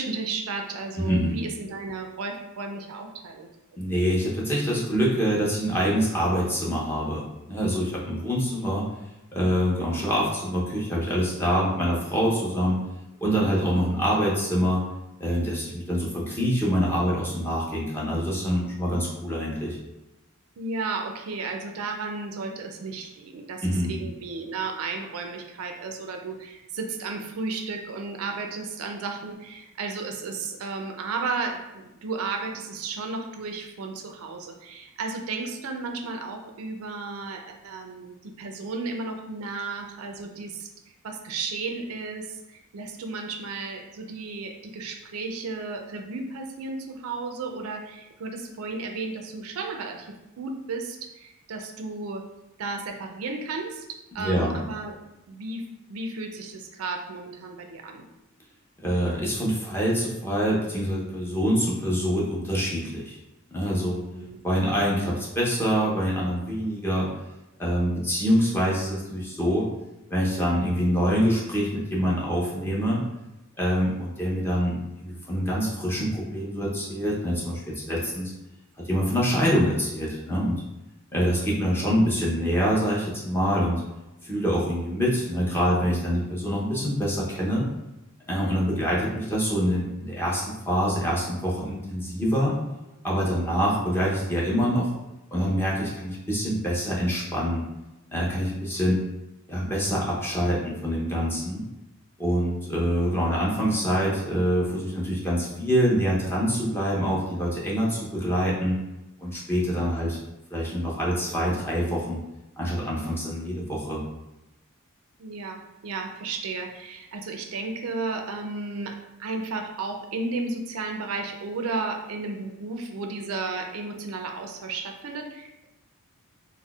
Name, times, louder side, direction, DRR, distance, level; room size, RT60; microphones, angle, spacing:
voice 1, 0.0-3.5 20.6-40.7 41.0-50.1 50.4-52.2 52.6-54.9 55.3-55.6 55.9-58.1 64.1-64.4 88.7-88.8 115.2-125.7, right 3 dB, 75° right, 4 dB, 0.4 m, -33 dB
voice 2, 1.0-1.4 3.8-8.9 9.3-12.8 13.2-14.8 15.2-19.8 23.6-24.0 54.2-54.6 58.8-63.2 63.5-64.0 64.4-67.1 67.6-69.6 70.1-73.0 73.6-78.3 78.8-80.6 81.1-83.8 84.2-87.7 88.3-92.6 93.0-94.9 95.3-97.6 98.1-99.0 99.5-101.6 102.2-108.8 109.2-110.2 110.5-112.2 112.6-114.0, equal, 10° left, -5 dB, 0.7 m, -25 dB
4.1 x 2.0 x 2.3 m, 0.98 s
head